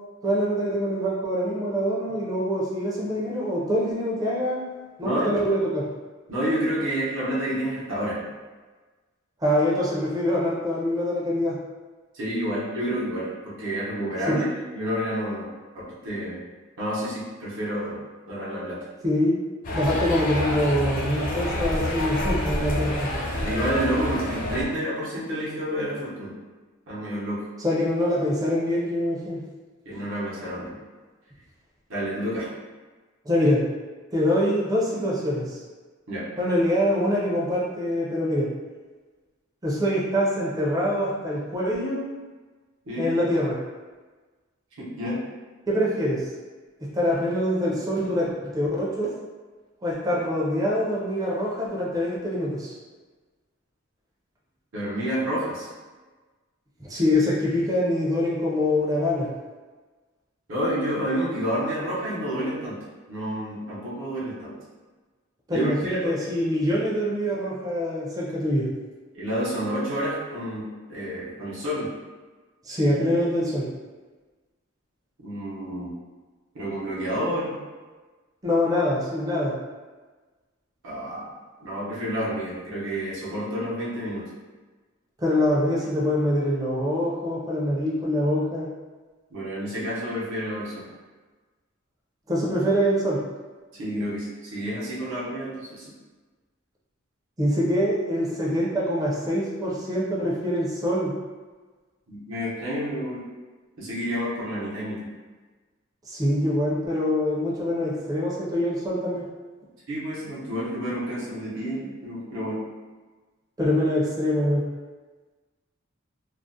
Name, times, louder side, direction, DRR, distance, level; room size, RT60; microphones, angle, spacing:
voice 1, 0.2-4.6 5.0-5.9 9.4-11.6 14.3-14.5 19.0-19.4 19.8-23.1 27.6-29.4 33.2-33.6 34.1-35.6 36.4-38.5 39.6-42.0 43.0-43.6 45.7-46.2 46.8-49.1 49.8-52.7 56.8-59.3 65.5-68.7 72.6-73.6 78.4-79.5 85.2-88.7 92.3-93.2 97.4-101.1 106.1-109.2 113.6-114.6, left 1 dB, 20° right, -5 dB, 0.5 m, -24 dB
voice 2, 5.0-5.4 6.3-8.2 12.1-14.5 14.7-15.5 15.7-16.4 16.8-18.0 18.3-18.8 23.4-26.3 26.9-27.5 29.9-30.7 31.9-32.5 36.1-36.3 42.9-43.1 44.8-45.2 54.7-55.7 60.5-62.8 63.1-64.6 65.5-66.0 69.1-71.9 75.2-75.9 76.5-77.6 80.8-81.3 81.6-84.3 89.3-90.8 93.7-95.8 102.1-103.2 103.8-105.1 109.9-112.6, equal, 65° right, -7 dB, 0.8 m, -29 dB
sound 1, 19.6-24.6, left 1 dB, 45° left, 0.5 m, -28 dB
2.4 x 2.0 x 2.6 m, 1.3 s
head